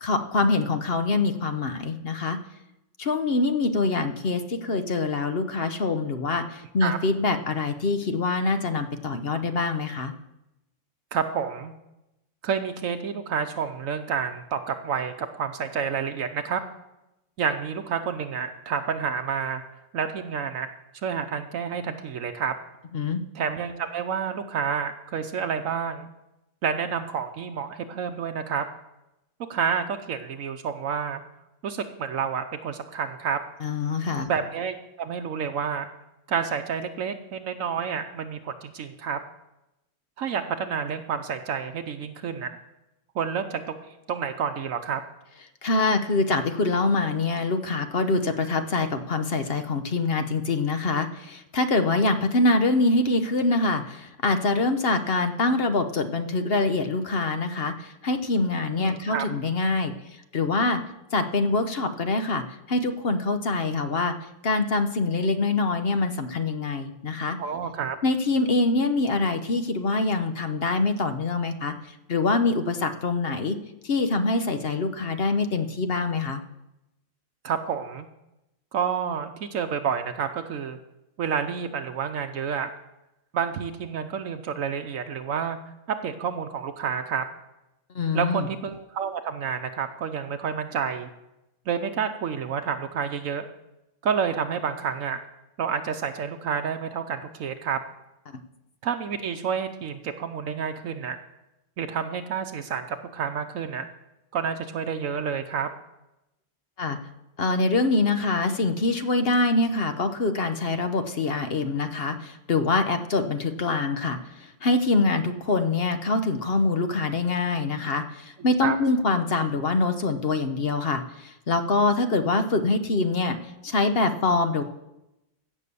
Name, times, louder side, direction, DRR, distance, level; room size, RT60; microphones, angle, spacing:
voice 1, 0.0-2.4 3.0-10.1 22.9-23.2 33.6-34.3 45.6-59.9 60.3-60.8 61.1-64.1 64.4-67.4 68.0-71.7 72.1-73.6 73.8-76.4 87.9-88.5 98.3-98.4 106.8-107.0 107.4-123.4 123.6-124.6, left 3 dB, 50° left, 9 dB, 1.0 m, -24 dB
voice 2, 11.1-11.7 12.4-16.6 17.4-19.6 19.9-20.7 21.0-22.5 23.3-26.1 26.6-28.6 29.5-31.2 31.6-33.4 34.3-35.9 36.3-39.2 40.2-42.5 43.1-43.8 44.1-45.0 58.8-59.3 67.4-68.0 77.4-78.1 78.7-80.8 81.2-82.7 83.3-85.6 85.9-87.2 88.1-91.1 91.7-93.4 94.0-95.2 95.6-97.8 98.8-101.2 101.8-103.9 104.3-105.7 118.6-118.8, right 7 dB, 75° right, 6 dB, 1.2 m, -29 dB
16.0 x 6.6 x 6.9 m, 0.91 s
omnidirectional pair, 1.4 m